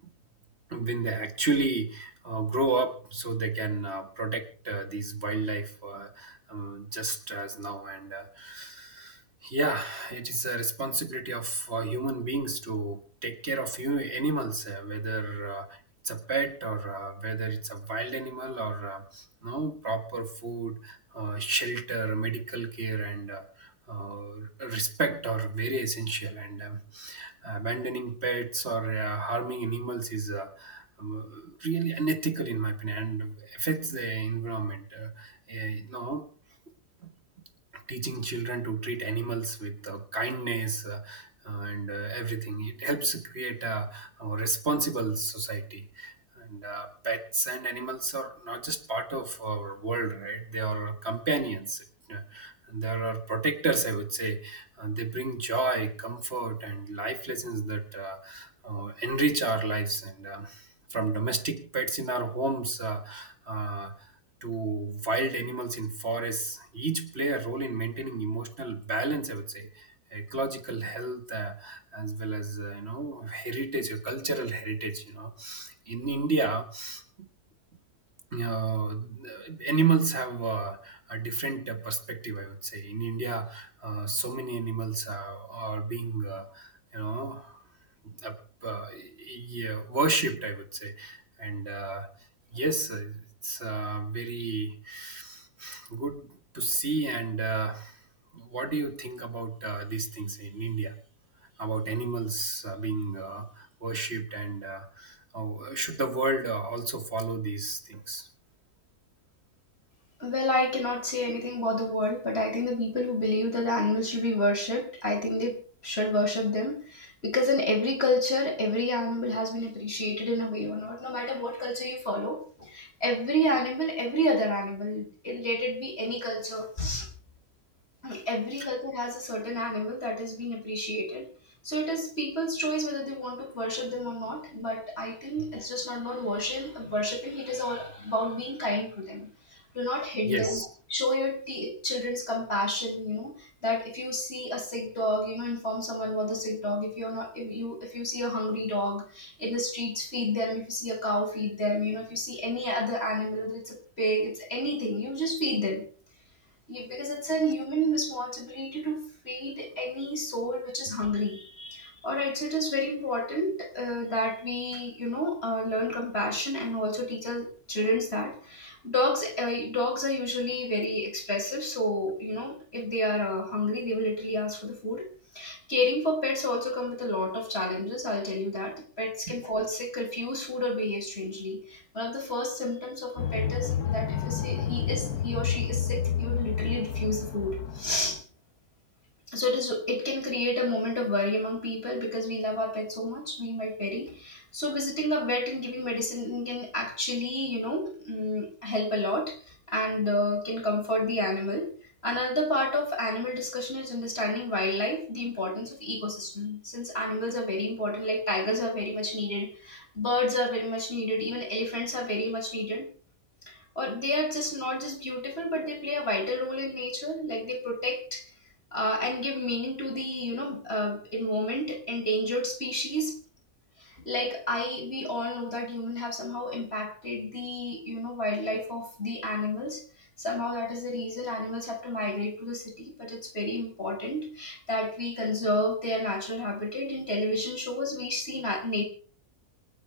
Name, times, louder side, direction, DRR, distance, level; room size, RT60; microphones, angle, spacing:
voice 1, 0.7-36.3 37.0-37.1 37.7-64.1 64.4-77.3 78.3-87.6 88.0-92.1 92.5-98.0 98.3-101.0 101.6-108.3 128.6-128.7 135.4-135.5 140.2-140.7 160.9-161.0 179.3-179.4, right 3 dB, 45° right, 6 dB, 2.0 m, -32 dB
voice 2, 110.2-127.1 128.0-131.3 131.6-140.6 140.9-155.9 156.7-159.0 159.2-175.1 175.3-188.2 189.3-201.7 202.0-212.9 213.5-218.3 218.7-223.2 223.8-229.8 230.2-238.8, left 1 dB, 40° left, 2 dB, 5.2 m, -30 dB
sound 1, 183.2-188.2, left 9 dB, 75° left, 1.3 m, -30 dB
28.0 x 9.4 x 3.4 m, 0.41 s
omnidirectional pair, 1.6 m